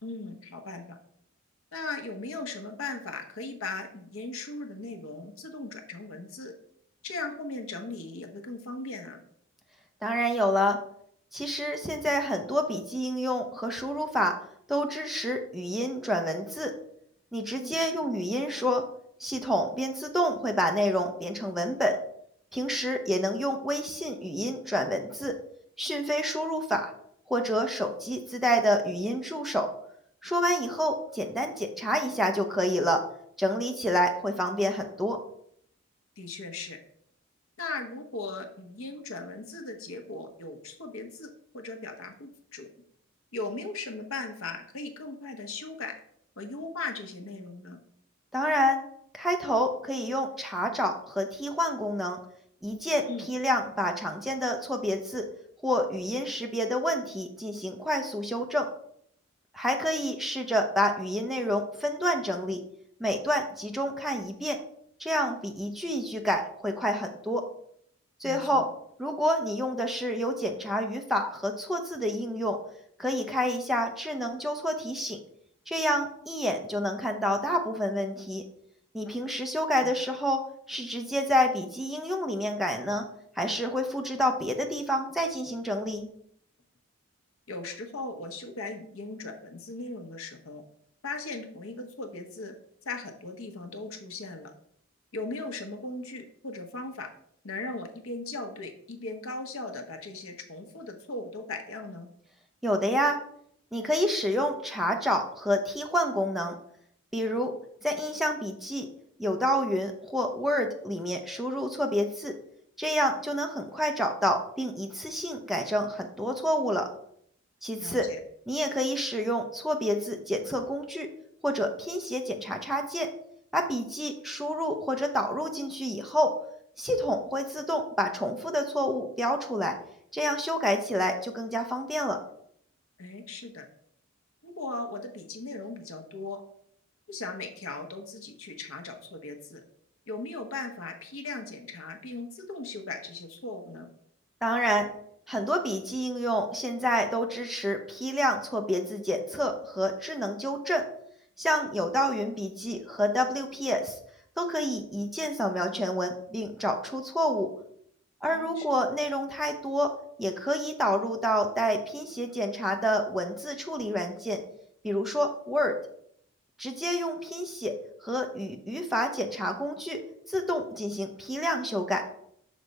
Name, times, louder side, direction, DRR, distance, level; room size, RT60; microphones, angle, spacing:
voice 1, 0.0-1.0 1.7-6.5 7.0-9.2 17.5-17.9 36.2-36.8 37.6-42.7 43.3-45.9 46.4-47.8 53.1-53.3 68.2-68.7 79.8-79.9 87.5-90.6 91.0-92.5 92.8-94.5 95.1-97.1 97.4-102.1 117.8-118.2 133.0-133.7 134.4-136.4 137.1-139.6 140.1-143.9 158.3-158.6, left 3 dB, 85° left, 5 dB, 1.0 m, -38 dB
voice 2, 10.0-10.8 11.3-14.4 14.7-16.7 17.3-18.8 19.2-22.0 22.5-25.3 25.8-26.9 27.3-29.7 30.2-33.0 33.4-35.2 48.3-48.8 49.1-52.2 52.6-55.3 55.6-58.7 59.5-62.6 63.0-64.6 65.0-67.4 68.2-68.7 69.0-72.6 73.0-75.2 75.7-78.4 78.9-80.4 80.7-83.0 83.4-86.1 102.6-103.2 103.7-106.5 107.1-107.5 107.8-108.9 109.2-112.3 112.8-116.9 117.6-118.1 118.5-121.1 121.4-123.1 123.5-126.3 126.8-129.8 130.1-132.2 144.4-144.9 145.3-150.8 151.4-154.0 154.4-157.5 158.2-164.4 164.8-165.8 166.6-167.7 168.0-170.0 170.3-172.0, equal, ahead, 3 dB, 0.7 m, -28 dB
6.3 x 3.4 x 5.2 m, 0.67 s
head